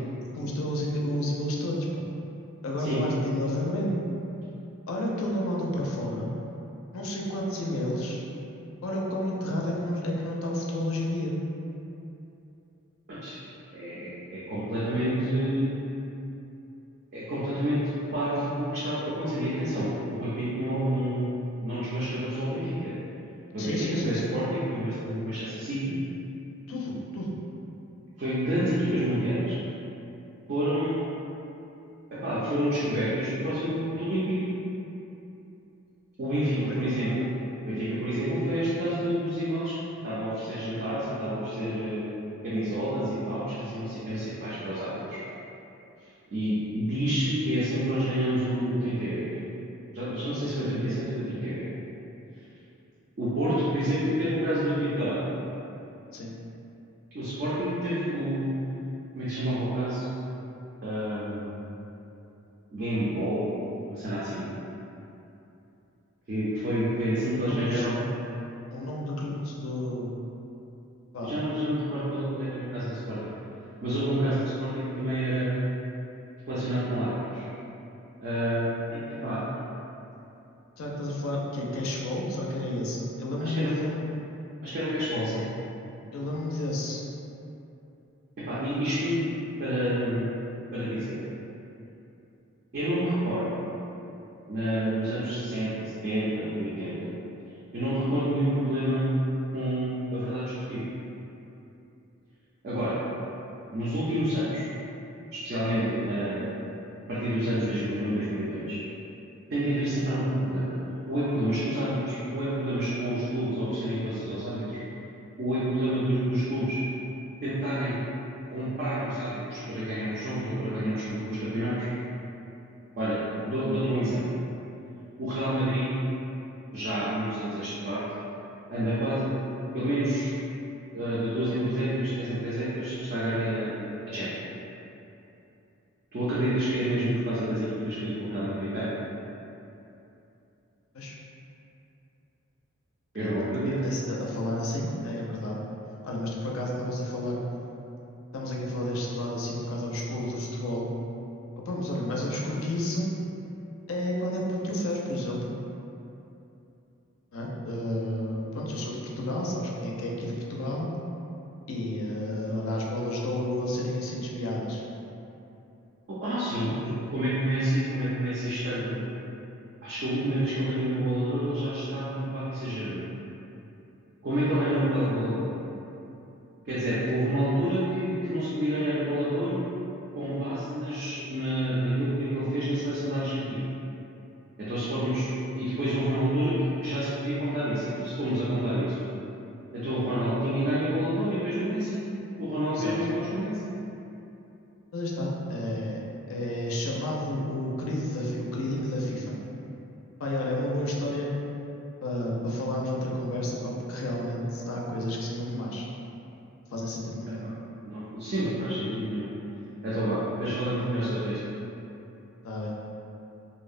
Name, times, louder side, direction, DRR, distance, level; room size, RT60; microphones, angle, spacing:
voice 1, 0.3-2.0 2.6-4.0 4.9-6.3 6.9-8.2 8.8-11.3 23.6-24.2 26.7-27.4 36.6-36.8 56.1-56.3 67.3-67.9 68.7-70.1 71.1-71.3 80.8-84.1 86.1-87.0 140.9-141.2 143.2-143.5 143.8-145.6 146.0-147.4 148.3-150.9 151.7-153.1 153.9-155.4 157.3-160.9 161.7-164.8 166.5-166.7 192.7-193.2 194.9-196.0 196.3-199.4 200.2-201.4 202.0-205.9 206.7-207.4 212.4-212.9, left 1 dB, 75° left, -2 dB, 0.4 m, -31 dB
voice 2, 13.1-13.4 13.7-15.8 17.1-17.8 18.1-21.3 21.6-22.9 23.5-25.9 28.2-29.6 30.5-31.2 32.1-34.4 36.2-37.2 37.6-39.8 40.0-42.0 42.4-45.2 46.3-49.3 49.9-51.6 53.2-55.2 57.1-58.5 59.1-60.0 60.8-61.6 62.7-64.4 66.3-68.0 71.2-73.2 73.8-75.6 76.5-77.4 78.2-79.4 83.4-83.7 84.6-85.5 88.5-89.3 89.6-90.3 90.7-91.2 92.7-93.5 94.5-97.1 97.7-99.1 99.5-100.9 102.6-103.0 103.7-104.7 105.3-106.5 107.1-108.8 109.5-110.7 111.1-114.8 115.4-116.8 117.4-118.0 118.5-121.9 123.0-124.2 125.2-125.9 126.7-128.0 128.7-129.4 129.7-130.3 130.9-134.4 136.1-138.9 143.1-143.7 166.1-169.0 169.8-173.0 174.2-175.5 176.7-179.6 180.1-183.7 184.6-186.5 186.8-189.1 189.7-192.0 192.4-193.7 207.4-207.5 207.8-209.2 209.8-211.4, right 1 dB, 45° right, -10 dB, 0.4 m, -28 dB
2.6 x 2.0 x 2.4 m, 2.8 s
head